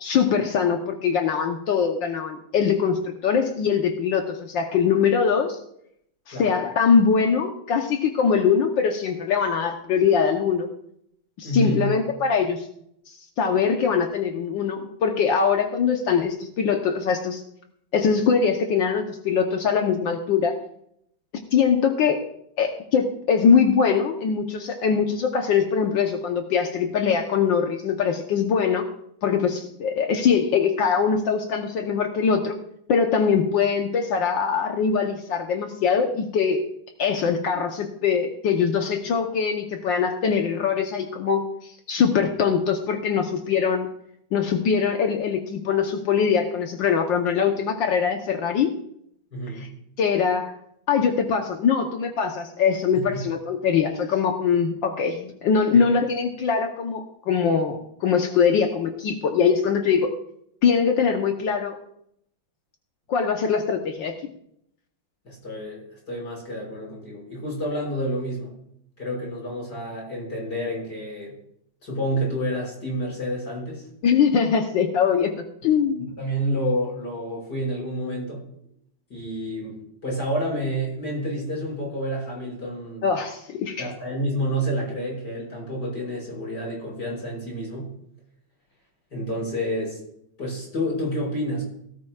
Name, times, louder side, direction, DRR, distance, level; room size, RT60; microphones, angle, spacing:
voice 1, 0.0-5.6 6.3-10.7 11.4-12.6 13.4-17.4 17.9-20.6 21.5-22.2 22.6-28.8 29.2-32.6 32.9-36.6 37.0-43.9 44.3-48.7 49.6-49.7 50.0-50.5 50.9-60.1 60.6-61.7 63.1-64.1 74.0-75.3 75.6-76.1 83.0-83.9, left 6 dB, 70° left, 3 dB, 1.6 m, -22 dB
voice 2, 11.4-11.9 49.3-49.7 52.9-53.2 55.7-55.9 65.2-68.5 69.0-71.4 71.8-73.9 76.2-78.4 79.1-83.1 83.8-87.9 89.1-90.0 90.4-91.6, equal, 55° left, -3 dB, 6.4 m, -29 dB
18.0 x 13.5 x 2.4 m, 0.71 s
omnidirectional pair, 2.2 m